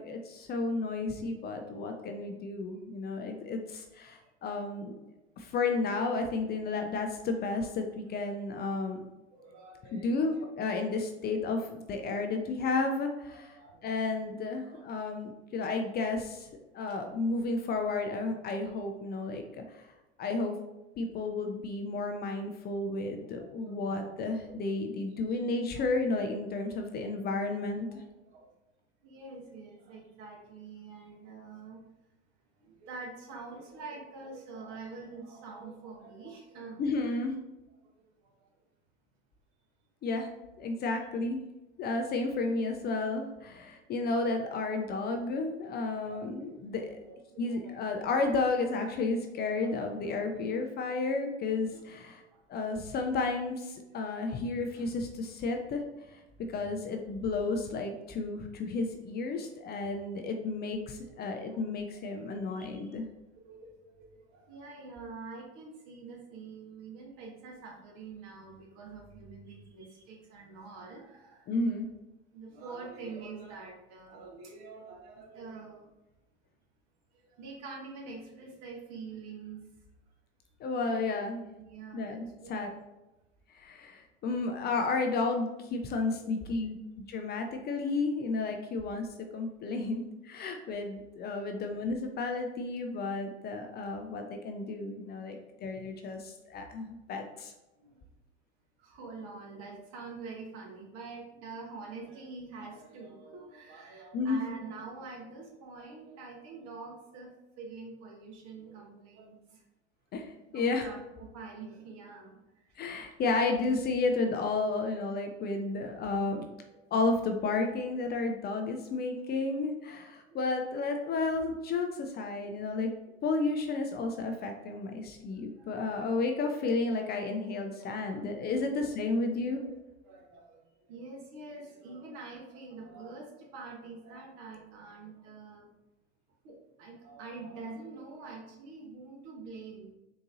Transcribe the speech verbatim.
It's so noisy, but what can we do? You know, it, it's um for now. I think you know, that that's the best that we can um do uh, in this state of the air that we have. And um you know, I guess uh moving forward, I, I hope, you know, like I hope people will be more mindful with what they they do in nature, you know, like in terms of the environment. Yes, yes, exactly. And uh, that sounds like a survival sound for me. Mhm. Yeah, exactly. Uh, same for me as well. You know that our dog, um, the he's uh, our dog is actually scared of the air purifier because uh, sometimes uh, he refuses to sit because it blows like to to his ears, and it makes uh, it makes him annoyed. Yeah, yeah, I can see the same. Even pets are suffering now because of human beings' mistakes and all. Mm-hmm. The poor thing is that uh, the they can't even express their feelings. Well, yeah, Yeah, that's that's true. sad. Um, our, our dog keeps on sneaking dramatically, you know, like he wants to complain with uh, with the municipality, but uh, uh, what they can do, you know, like they're they're just uh, pets. Oh lol, that sounds very funny, but uh, honestly, he has to. And now at this point, I think dogs are filling pollution complaints. Dogs Yeah, are profiling. Yeah. yeah, I do see it with all, you know, like with um all of the barking that our dog is making. But let well, jokes aside, you know, like pollution is also affecting my sleep. Uh, I wake up feeling like I inhaled sand. Is it the same with you? Yes, yes. Even I feel the worst part is that I can't. Uh, who, I I doesn't know actually whom to blame.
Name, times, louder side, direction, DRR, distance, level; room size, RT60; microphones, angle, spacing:
voice 1, 0.0-5.0 5.4-9.1 9.9-13.6 13.8-19.4 19.7-19.9 20.2-20.6 21.0-27.9 36.8-37.4 40.0-40.3 40.6-41.4 41.8-47.0 47.4-52.2 52.5-55.8 56.1-56.2 56.5-63.0 71.5-71.9 80.6-81.4 81.9-82.7 83.5-97.5 104.1-104.4 110.1-110.9 112.8-116.5 116.9-122.9 123.2-129.7, left 3 dB, 30° left, 5 dB, 0.4 m, -32 dB
voice 2, 9.3-10.4 13.5-14.3 14.6-14.9 16.9-17.0 23.3-24.6 25.1-25.8 26.4-26.5 27.9-28.5 29.0-31.8 32.6-37.2 38.4-38.5 45.8-46.5 46.9-47.8 49.4-49.8 50.3-50.4 51.7-51.8 52.3-52.4 54.2-54.9 61.2-61.6 61.9-62.2 62.5-63.0 63.4-71.5 72.3-75.9 77.1-79.6 80.8-81.2 81.7-82.7 86.0-86.7 97.8-98.0 98.8-109.6 110.5-112.4 115.9-116.1 119.8-120.0 120.3-120.4 125.6-126.1 127.8-128.9 129.7-129.8 130.0-130.6 130.9-135.7 136.4-139.9, right 4 dB, 60° right, 1 dB, 1.0 m, -46 dB
3.8 x 2.6 x 2.5 m, 1.0 s
hypercardioid pair, 80°, 33 cm